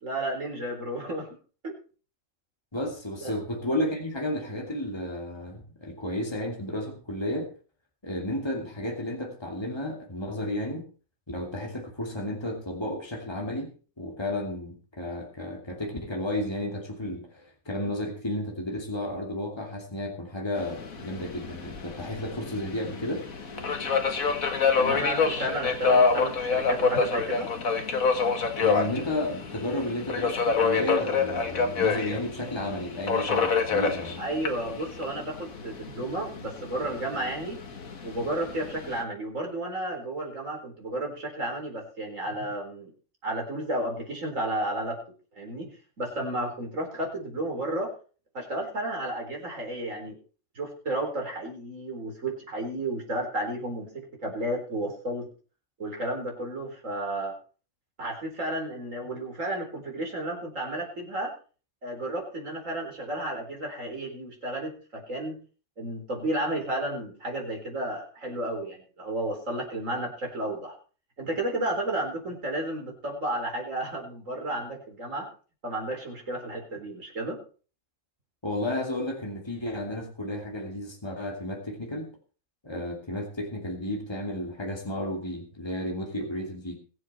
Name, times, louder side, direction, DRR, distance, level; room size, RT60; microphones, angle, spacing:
voice 1, 0.0-1.3 1.6-1.7 3.2-3.3 24.7-27.5 34.2-37.6 38.0-42.9 43.2-45.0 45.3-45.7 46.0-47.9 48.3-50.2 50.5-55.3 55.8-57.4 58.0-61.3 61.8-65.4 65.8-70.8 71.2-75.3 75.6-77.4, right 1 dB, 65° right, 1 dB, 4.5 m, -32 dB
voice 2, 2.7-7.5 8.0-10.8 11.3-13.7 14.0-23.2 28.6-34.2 78.4-82.1 82.6-86.8, left 1 dB, 20° left, 1 dB, 2.8 m, -32 dB
Subway metro underground, 20.6-39.0, left 5 dB, 85° left, 2.1 m, -27 dB
22.0 x 7.5 x 4.4 m, 0.39 s
omnidirectional pair, 1.4 m